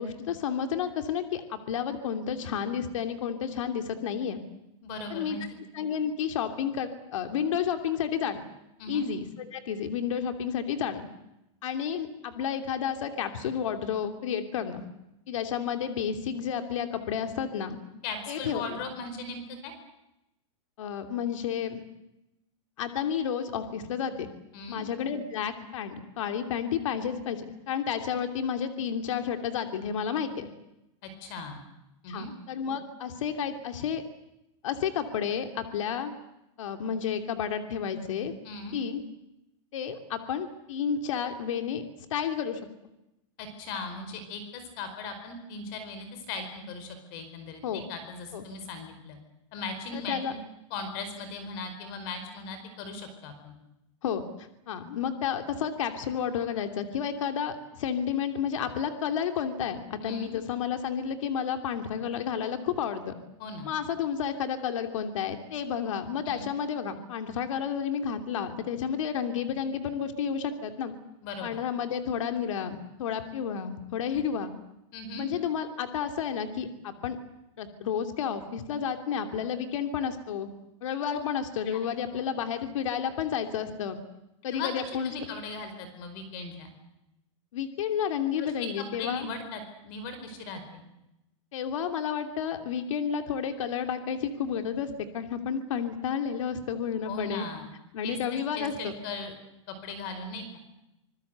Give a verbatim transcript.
गोष्ट समजते ना कसं ना, की आपल्यावर कोणतं छान दिसतंय आणि कोणतं छान दिसत नाहीये. तर बरोबर. मी तर म्हणजे हेच सांगेन, की शॉपिंग कर अ, विंडो शॉपिंगसाठी जाणं. हं, हं. ईझी, सगळ्यात ईझी विंडो शॉपिंगसाठी जाणं आणि आपला एखादा असा कॅप्सूल वॉर्डरोब क्रिएट करणं, की ज्याच्यामध्ये बेसिक जे आपले कपडे असतात ना, ते कॅप्सूल ठेवणं. वॉर्डरोब म्हणजे नेमकं काय? अ, म्हणजे आता मी रोज ऑफिसला जाते. हं. माझ्याकडे ब्लॅक पॅन्ट, काळी पॅन्ट ही पाहिजेच पाहिजे. कारण त्याच्यावरती माझे तीन चार शर्ट जातील हे मला माहिती आहे. अच्छा. हं, हां, हं. तर मग असे काही असे असे कपडे आपल्या अ, म्हणजे कपाटात ठेवायचे, की ते आपण तीन चार वेने स्टाईल करू शकतो. अच्छा. म्हणजे एकच कापड आपण तीन चार वेने ते स्टाईल पण करू शकतो एकंदरीत हो, नाही का, आता जसं हो. तुम्ही सांगितलं. तर तर मॅचिंग त्याला मॅचिंग कॉन्ट्रास्टमध्ये म्हणा किंवा मॅच म्हणा ते करू शकतो आपण. हो. हां, मग त्या तसं कॅप्सूल वॉर्डरोब करायचं किंवा एखादा सेंटिमेंट म्हणजे आपला कलर कोणता आहे? आता मी हं. जसं मला सांगितलं, की मला पांढरा कलर घालायला खूप आवडतं. हो ना. मग असा तुमचा एखादा कलर कोणता आहे ते बघा. मग हं. त्याच्यामध्ये बघा पांढरा कलर जरी मी घातला, तर त्याच्यामध्ये रंगीबेरंगी पण गोष्टी येऊ शकतात ना. बरोबर. पांढऱ्यामध्ये थोडा निळा, थोडा पिवळा, थोडा हिरवा. हं, हं. म्हणजे तुम्हाला आता असं आहे ना, की आपण र रोज काही ऑफिसला जात नाही. आपल्याला वीकेंड पण असतो. रविवार पण असतो. रविवारी हो. आपल्याला बाहेर फिरायला पण जायचं असतं. तेव्हा कधी-कधी कसे आपण तुम्ही असं कपडे घालतात मग वीकेंडला? वीकेंडला कसे रंगीबेरंगी कपडे तेव्हा निवडतात? निवड कशी राहते? तेव्हा मला वाटतं वीकेंडला थोडे कलर टाकायची खूप गरज असते. कारण आपण कंटाळलेलो असतो हो ना. पूर्णपणे आणि तेच रविवार असतो. हेअरस्टाईल कर कपडे घालून नाही का?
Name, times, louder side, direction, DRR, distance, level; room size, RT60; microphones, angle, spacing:
voice 1, 0.0-4.4 5.1-5.4 5.7-8.5 8.9-11.1 11.6-14.8 15.3-17.8 18.3-18.8 20.8-21.8 22.8-24.3 24.7-30.5 32.1-34.0 34.6-36.1 36.6-38.3 38.7-39.0 39.7-41.8 42.1-42.7 47.6-47.8 48.3-48.4 49.9-50.3 54.0-54.2 54.7-63.1 63.6-70.9 71.4-74.5 75.2-77.2 77.6-80.5 80.8-84.0 84.4-85.1 87.5-89.3 91.5-97.5 97.9-98.9, left 8 dB, 75° left, 7 dB, 2.8 m, -31 dB
voice 2, 4.8-5.4 8.8-9.0 18.0-19.7 24.5-24.8 31.0-31.6 32.0-32.3 38.4-38.8 43.4-49.2 49.5-50.4 50.7-53.5 60.0-60.3 63.4-63.7 66.2-66.5 71.2-71.6 74.9-75.3 81.1-81.2 81.7-81.8 82.1-82.2 84.5-84.7 85.0-86.7 88.4-90.8 97.1-97.7 98.0-99.3 99.7-100.6, left 3 dB, 40° left, 8 dB, 4.7 m, -38 dB
26.5 x 20.5 x 8.1 m, 0.90 s
supercardioid pair, 170°, 17 cm